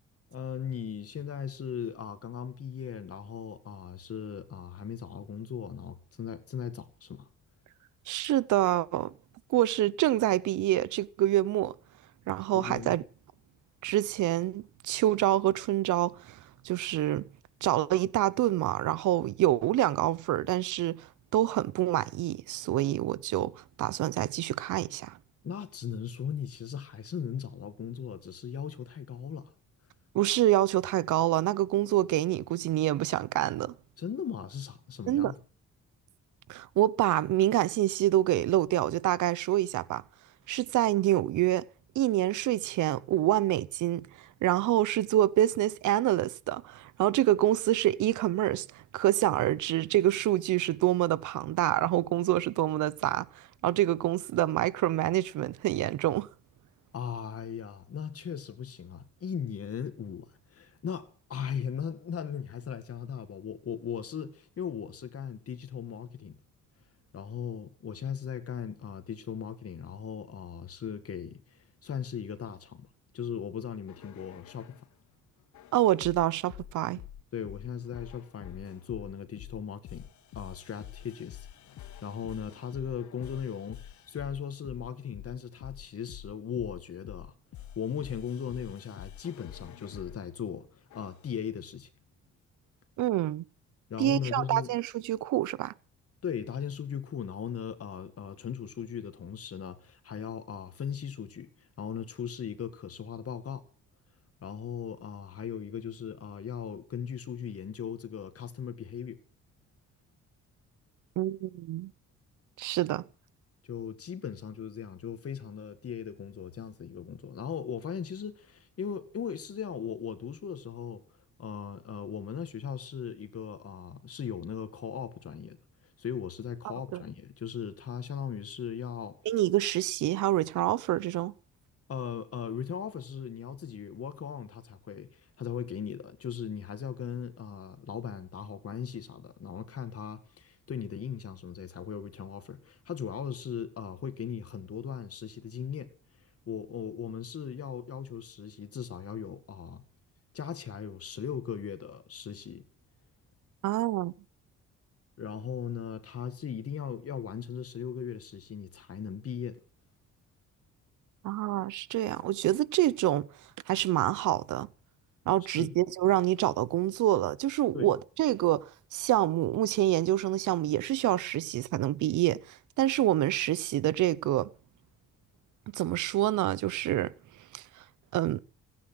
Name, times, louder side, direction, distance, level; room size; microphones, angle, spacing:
voice 1, 0.3-7.3 12.5-13.0 25.4-29.5 34.0-35.4 56.9-66.4 67.1-72.9 73.1-74.8 77.3-80.1 80.3-87.3 87.8-91.9 93.9-94.7 96.2-103.7 104.4-109.2 113.6-121.0 121.4-125.6 126.0-129.2 131.9-145.9 146.5-149.8 150.3-152.6 155.2-159.6 165.6-165.8 167.7-167.9, left 8 dB, 50° left, 2.2 m, -38 dB
voice 2, 8.1-9.1 9.5-11.7 12.3-13.0 13.8-16.4 16.6-17.2 17.6-21.1 21.3-25.2 30.1-33.7 35.1-35.3 36.5-40.0 40.5-41.7 42.0-56.3 75.7-77.0 93.0-93.4 94.0-95.7 111.2-111.9 112.6-113.0 126.9-127.0 129.3-131.3 153.6-154.1 161.2-163.3 163.7-164.7 165.3-174.5 175.7-177.1 177.5-177.6 178.1-178.4, right 14 dB, 75° right, 0.8 m, -27 dB
sound 1, 73.9-74.9 75.5-90.2 90.9-91.3, left 11 dB, 70° left, 1.1 m, -47 dB
17.0 x 9.9 x 7.7 m
cardioid pair, 90°, 30 cm